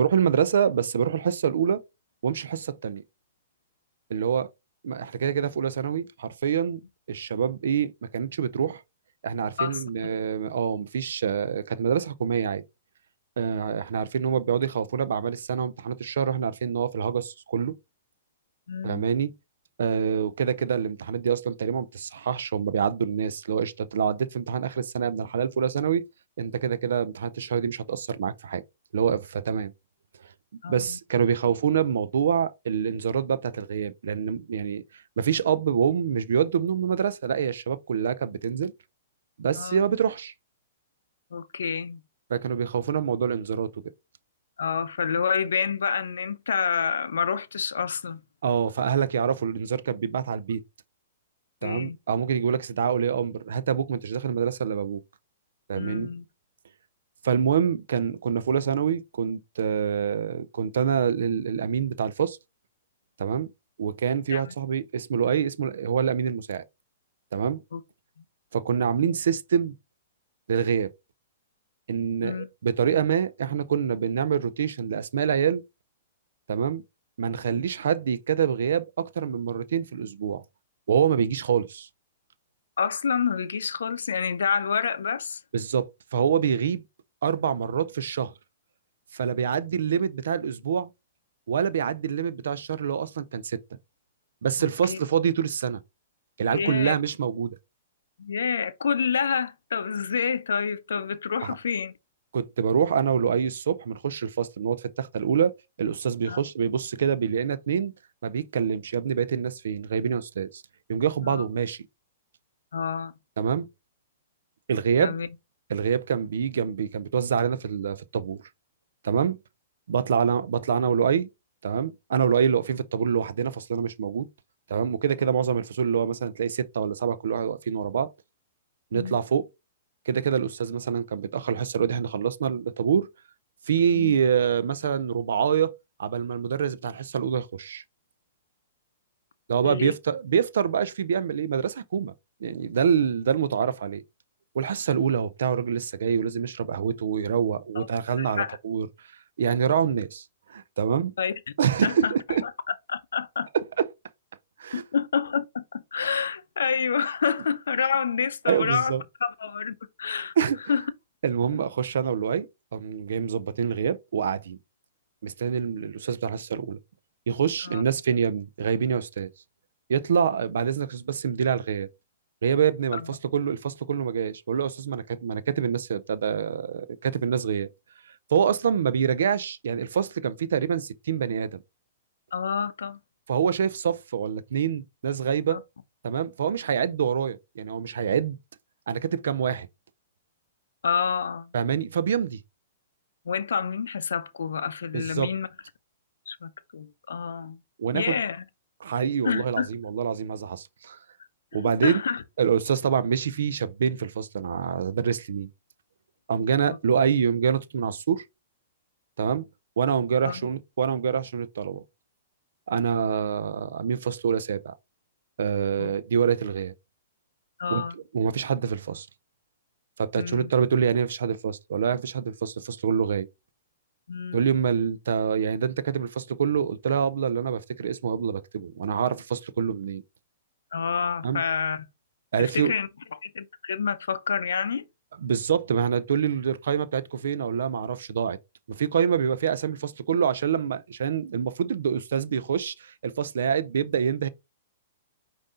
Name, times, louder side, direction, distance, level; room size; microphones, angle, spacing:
voice 1, 0.0-1.8 2.2-3.0 4.1-4.5 4.8-6.8 7.1-8.8 9.2-12.6 13.4-17.7 18.8-19.3 19.8-26.0 26.4-28.6 28.9-29.7 30.7-34.8 35.2-38.7 39.4-40.3 42.3-43.7 48.4-50.6 51.6-55.0 55.7-56.1 57.2-62.4 63.2-63.5 63.8-66.6 67.3-67.6 68.5-69.7 70.5-70.9 71.9-75.6 76.5-76.8 77.2-80.4 80.9-81.9 85.5-86.8 87.2-88.3 89.1-90.9 91.5-93.6 94.4-95.8 96.4-97.6 101.4-101.5 102.3-105.5 105.8-107.9 108.2-110.6 110.9-111.8 113.4-113.7 114.7-115.1 115.7-118.4 119.0-119.4 119.9-121.3 121.6-124.3 124.7-128.1 128.9-129.5 130.1-133.1 133.7-135.7 136.0-137.8 139.5-142.1 142.4-144.0 144.5-148.9 149.4-150.2 150.5-151.1 151.6-152.4 153.5-153.9 154.6-154.8 158.5-159.0 160.4-160.6 161.2-162.5 162.7-164.6 165.2-166.8 167.3-169.3 169.9-171.9 172.4-177.7 178.3-181.6 183.3-185.6 186.0-188.4 188.9-189.7 191.5-192.4 194.9-195.3 197.8-198.2 198.8-201.0 201.5-202.0 202.4-205.5 206.3-208.2 209.2-209.4 209.8-211.8 212.7-214.7 215.4-216.7 217.7-219.1 220.0-223.3 224.3-230.0 231.2-231.4 232.3-232.7 235.2-238.4 238.7-244.3, right 7 dB, 75° right, 0.5 m, -26 dB
voice 2, 18.7-19.0 30.6-31.0 39.6-39.8 41.3-42.0 44.6-48.2 51.6-52.0 55.8-56.2 64.3-64.5 67.7-67.8 72.2-72.5 77.5-77.6 82.8-85.4 94.6-95.0 96.5-96.9 98.2-101.9 106.3-106.4 111.2-111.4 112.7-113.1 115.0-115.3 128.9-129.2 133.9-134.2 139.6-139.9 147.8-147.9 148.2-148.6 151.2-151.3 151.8-153.5 154.7-158.9 159.2-160.3 160.7-160.8 161.5-161.6 167.6-167.8 172.9-173.1 182.3-183.0 185.5-185.6 190.8-191.5 193.3-195.5 196.3-197.6 197.9-198.4 199.2-199.7 201.5-202.2 206.7-206.8 210.2-210.5 215.8-215.9 217.6-217.9 220.1-220.5 224.1-224.5 230.7-231.9 232.4-232.9 233.2-234.8, left 6 dB, 85° left, 0.5 m, -28 dB
5.4 x 2.6 x 3.8 m
hypercardioid pair, 130°, 0 cm